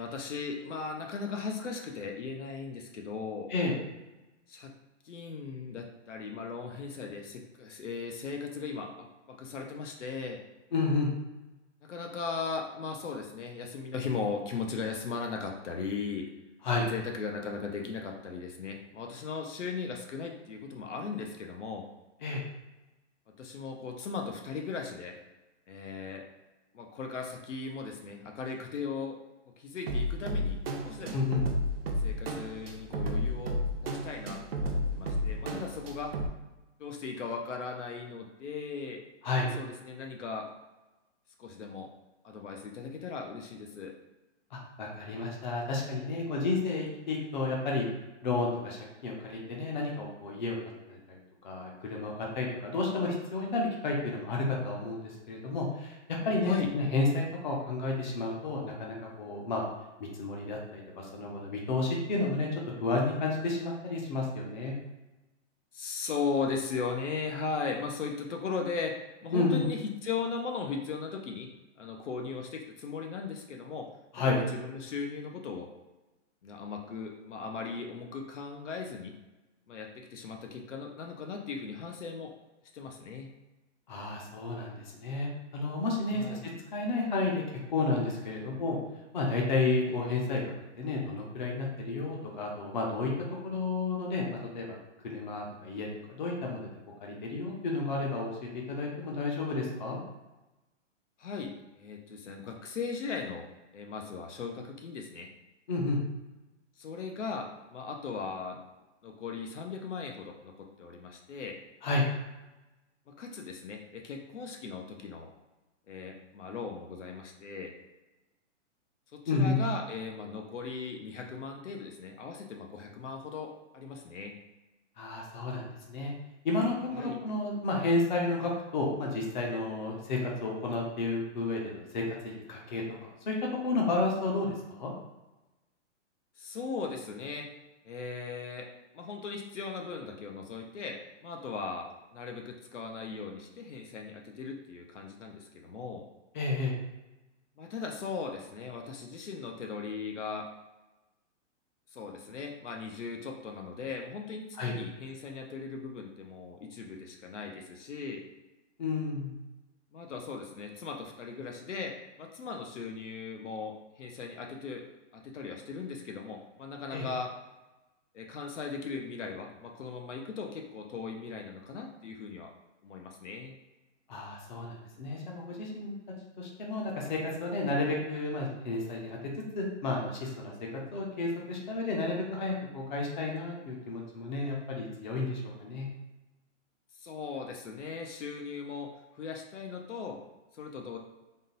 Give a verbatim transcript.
私、まあ、なかなか恥ずかしくて言えないんですけど、ええ。借金だったり、まあ、ローン返済でせっかえー生活が今圧迫されてまして、うんうん。なかなか、まあそうですね、休みの日も気持ちが休まらなかったり、はい。贅沢がなかなかできなかったりですね、まあ、私の収入が少ないっていうこともあるんですけども、ええ。私もこう妻とふたり暮らしで、えーまあ、これから先もですね、明るい家庭をこう築いていくために、少しでもうんうん。生活にこう余裕を持ちたいなと思ってまして、まあ、ただそこがどうしていいかわからないので、はい。そうですね、何か少しでもアドバイスいただけたら嬉しいです。あ、わかりました。確かにね、こう人生生きていくと、やっぱりローンとか借金を借りてね、何かをこう家を建てたりとか、車を買ったりとか、どうしても必要になる機会っていうのもあるかとは思うんですけれども、やっぱりね、はい。その返済とかを考えてしまうと、なかなかこう、まあ、見積もりだったりとか、その後の見通しっていうのもね、ちょっと不安に感じてしまったりしますよね。そうですよね。はい。まあ、そういったところで、まあ、うんうん。本当にね、必要なものを必要な時に、あの、購入をしてきたつもりなんですけども、何はい。か自分の収入のことを、な甘く、まあ、あまり重く考えずに、まあ、やってきてしまった結果ななのかなっていうふうに反省もしてますね。ああ、そうなんですね。あの、もしね、差しはい。支えない範囲で結構なんですけれども、まあ、大体こう返済額ってね、どのくらいになってるよとか、あと、まあ、どういったところのね、まあ、例えば車とか家とか、どういったものでこう借りてるよっていうのがあれば教えていただいても大丈夫ですか？はい。えーっとですね、学生時代の、え、まずは奨学金ですね。うんうん。それが、まあ、あとは残りさんびゃくまん円ほど残っておりまして、はい。まあ、かつですね、え、結婚式の時の、えーまあ、ローンもございまして、そちうんうん。らが、えーまあ、残りにひゃくまん程度ですね。合わせて、ま、ごひゃくまんほどありますね。ああ、そうなんですね。今のところ、はい。この、まあ、返済の額と、まあ、実際の生活を行っていく上での生活費、家計とか、そういったところのバランスはどうですか？そうですね。ええ、ま、あ本当に必要な分だけを除いて、まあ、あとはなるべく使わないようにして返済に充ててるっていう感じなんですけども、ええええ。ま、ただそうですね、私自身の手取りが、そうですね、ま、にじゅうちょっとなので、もう本当にはい。月に返済に充てれる部分ってもう一部でしかないですし、うん。まあ、あとはそうですね、妻とふたり暮らしで、まあ、妻の収入も返済に充てて充てたりはしてるんですけども、まあ、なかなええ。か、え、完済できる未来は、まあ、このまま行くと結構遠い未来なのかなっていうふうには思いますね。ああ、そうなんですね。じゃあもうご自身たちとしても、なんか生活をね、なるべく、まあ、返済に当てつつ、まあ、あの、質素な生活を継続した上で、なるべく早く公開したいなっていう気持ちもね、やっぱり強いんでしょうかね。そうですね、収入も増やしたいのと、それとと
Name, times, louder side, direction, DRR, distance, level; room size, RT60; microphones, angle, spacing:
voice 1, 0.0-3.5 4.5-4.7 5.0-10.4 11.8-16.3 16.8-21.9 23.4-25.2 25.7-26.2 26.7-29.2 29.6-30.6 30.8-31.2 32.0-36.1 36.8-39.0 39.4-40.5 41.4-41.9 42.2-43.9 56.4-56.7 65.7-69.0 69.2-71.5 71.8-73.9 74.1-75.7 76.4-79.1 79.7-82.3 82.7-83.3 86.1-86.4 89.9-90.0 101.2-103.5 103.7-105.3 106.8-108.6 109.0-111.6 113.1-115.3 115.9-117.8 119.1-124.4 126.9-127.2 136.4-137.5 137.8-138.7 138.9-146.0 147.6-150.5 151.9-158.2 159.9-164.8 165.1-167.3 168.1-172.5 172.8-173.6 186.9-190.2 190.5-191.0, left 5 dB, 70° left, 2 dB, 0.8 m, -38 dB
voice 2, 10.7-11.1 16.6-16.8 22.2-22.4 31.1-31.4 39.2-39.5 44.5-47.8 48.2-50.6 50.9-55.9 56.2-59.6 60.0-64.7 69.3-69.7 74.1-74.4 83.9-87.4 87.7-88.8 89.1-90.5 90.8-93.1 93.4-94.8 95.0-96.7 97.0-98.3 98.7-100.0 105.7-106.0 111.8-112.0 119.3-119.6 125.0-126.1 126.4-132.8 133.3-133.4 133.6-134.9 146.3-146.7 154.6-154.7 158.8-159.3 166.9-167.1 174.1-176.0 176.4-179.2 179.5-185.9, left 3 dB, 40° left, -1 dB, 0.8 m, -31 dB
sound 1, 29.9-36.3, left 1 dB, 50° right, 0.7 m, -32 dB
3.7 x 2.6 x 3.9 m, 1.1 s
hypercardioid pair, 175°, 37 cm